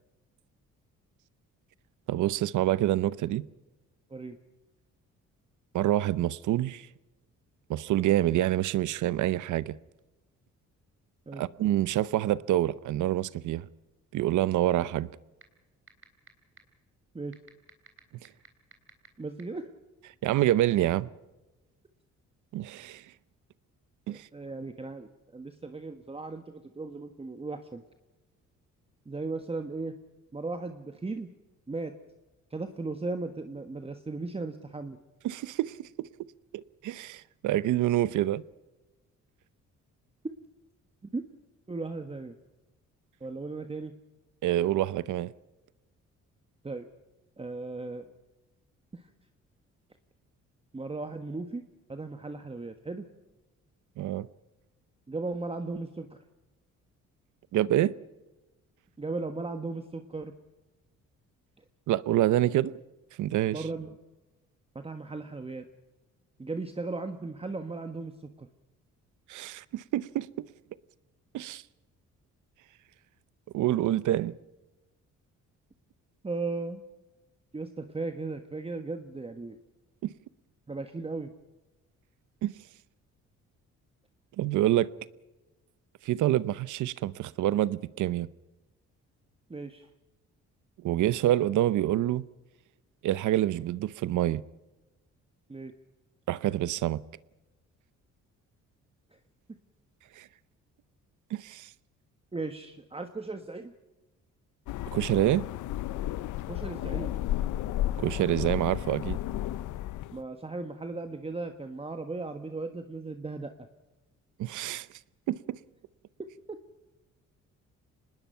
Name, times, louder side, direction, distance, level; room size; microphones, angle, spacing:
voice 1, 2.1-3.4 5.7-6.9 7.7-9.8 11.4-13.6 14.1-15.1 20.2-21.1 22.5-23.0 24.1-24.3 35.2-36.1 36.5-38.4 44.4-45.3 54.0-54.3 57.5-57.9 61.9-62.7 63.2-63.6 69.3-70.5 71.3-71.6 73.5-74.3 82.4-82.5 84.4-84.9 86.0-88.3 90.8-92.2 93.0-94.4 96.3-97.0 100.2-100.3 101.3-101.7 104.9-105.4 108.0-109.2 114.4-114.9 115.3-115.6, right 13 dB, 80° right, 0.8 m, -27 dB
sound 1, 15.4-15.5 15.9-16.3 16.6-16.7 17.3-19.1 19.4-19.5 20.3-20.5, right 7 dB, 45° right, 3.5 m, -50 dB
voice 2, 19.2-19.7 24.1-27.8 29.0-29.9 30.3-31.3 31.7-31.9 32.5-35.0 41.1-41.2 41.7-42.3 43.2-43.9 46.6-46.8 47.4-48.1 48.9-49.1 50.7-51.6 51.9-53.1 55.1-56.2 59.0-60.3 63.5-64.0 64.7-65.7 66.4-68.5 76.2-76.8 77.5-79.6 80.7-81.3 89.5-89.9 95.5-95.7 102.3-103.7 106.5-107.1 110.1-113.5, right 3 dB, 20° right, 1.5 m, -36 dB
sound 2, 104.7-110.2, left 13 dB, 80° left, 0.7 m, -33 dB
25.5 x 20.0 x 5.7 m
cardioid pair, 90°, 30 cm